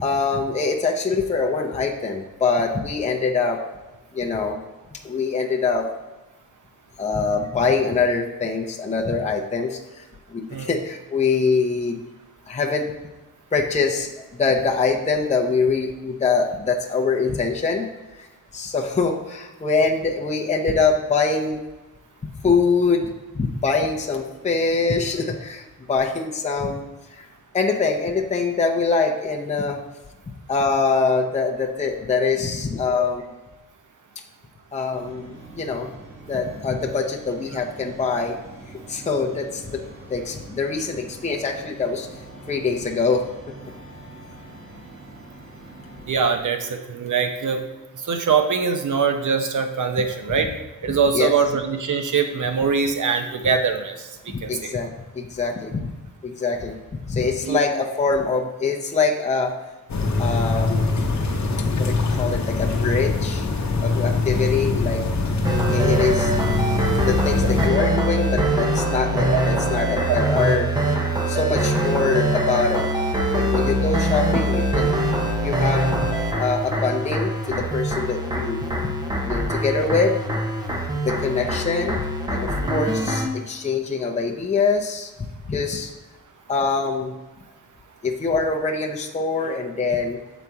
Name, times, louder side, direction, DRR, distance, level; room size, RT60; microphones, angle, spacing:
voice 1, 0.0-3.6 4.1-4.6 4.9-5.9 7.0-12.0 12.5-12.9 13.5-17.9 18.2-18.3 18.5-21.6 22.4-26.8 27.1-27.3 27.5-29.8 30.5-33.2 34.7-35.9 36.3-38.4 38.7-39.8 40.1-42.1 42.5-43.3 43.7-43.8 51.1-51.3 54.3-55.9 56.2-59.6 60.2-60.9 61.8-63.5 63.8-65.4 65.7-66.3 67.1-70.7 71.3-72.9 73.3-75.1 75.4-76.1 76.4-78.9 79.2-80.2 81.0-85.1 85.5-85.9 86.5-87.2 88.0-90.2, left 4 dB, 20° left, 1 dB, 0.6 m, -24 dB
sound 1, 34.9-46.2, right 2 dB, 40° right, 1.3 m, -43 dB
voice 2, 46.1-47.6 48.1-50.5 50.8-54.7 57.4-57.6 69.3-69.4 82.6-82.8, right 5 dB, 65° right, 6 dB, 0.8 m, -23 dB
sound 2, 59.9-67.7, left 3 dB, 60° left, 0.9 m, -23 dB
sound 3, 65.4-83.3, right 1 dB, 10° right, 0.7 m, -23 dB
7.3 x 4.1 x 4.6 m, 1.1 s
wide cardioid pair, 160°, 32 cm